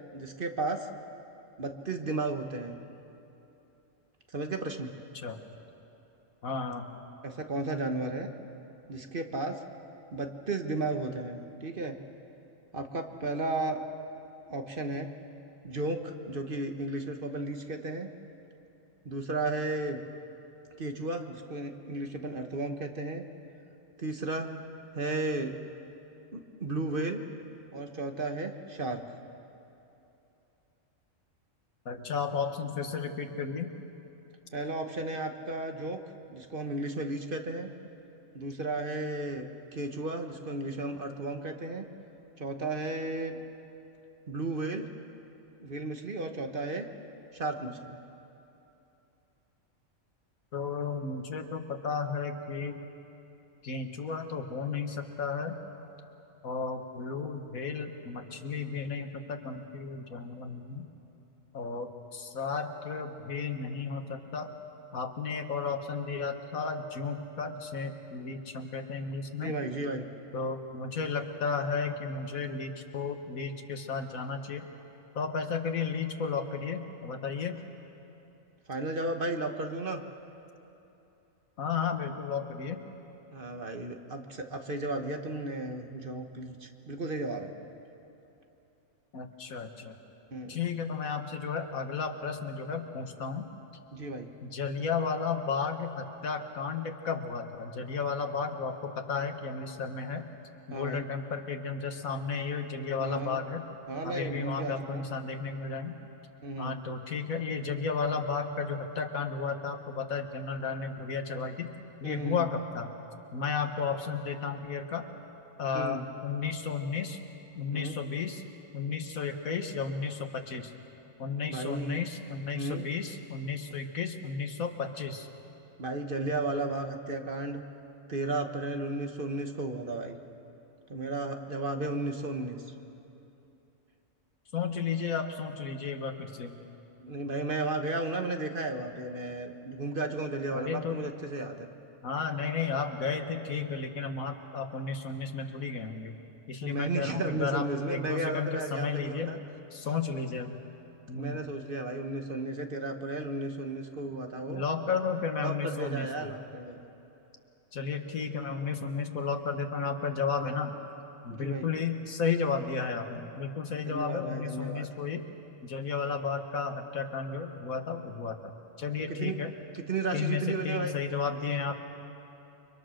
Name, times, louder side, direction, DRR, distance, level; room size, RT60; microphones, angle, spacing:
voice 1, 0.1-0.9 1.6-2.8 4.3-4.9 7.2-8.3 8.9-9.6 10.1-12.0 12.7-13.9 14.5-15.1 15.6-18.1 19.0-20.0 20.8-23.2 24.0-24.5 24.9-25.5 26.3-27.2 27.7-29.0 34.5-36.0 36.3-37.7 38.3-39.5 39.7-41.9 42.4-43.4 44.3-44.8 45.6-46.9 47.3-47.9 69.4-70.0 78.7-80.0 83.3-87.5 90.3-90.6 93.9-94.3 100.7-101.0 103.0-103.4 103.9-105.0 106.4-106.8 112.0-112.5 115.7-116.0 117.7-118.0 121.5-122.1 122.5-122.8 125.8-127.6 128.1-130.2 130.9-132.6 137.0-141.7 146.6-149.4 151.1-154.6 155.4-156.8 161.3-161.7 163.9-164.9 169.1-169.4 169.8-170.9, right 2 dB, 40° right, 5 dB, 1.4 m, -34 dB
voice 2, 6.4-6.9 31.8-33.7 50.5-52.8 53.6-55.6 56.4-60.9 61.5-64.5 64.9-69.5 70.3-74.7 75.1-77.6 81.6-82.8 89.1-89.9 90.5-93.5 94.4-100.2 100.7-103.6 104.0-105.9 106.6-111.7 112.0-112.9 113.3-115.1 115.6-117.2 117.5-118.4 118.7-120.7 121.2-125.3 134.5-136.6 140.5-141.0 142.0-146.1 146.5-149.3 149.7-150.6 151.1-151.4 154.0-154.1 154.5-156.3 157.7-160.7 161.2-165.2 165.6-168.5 168.8-169.5 170.1-171.7, left 5 dB, 85° left, 5 dB, 1.8 m, -33 dB
29.5 x 24.0 x 6.4 m, 2.9 s
omnidirectional pair, 1.4 m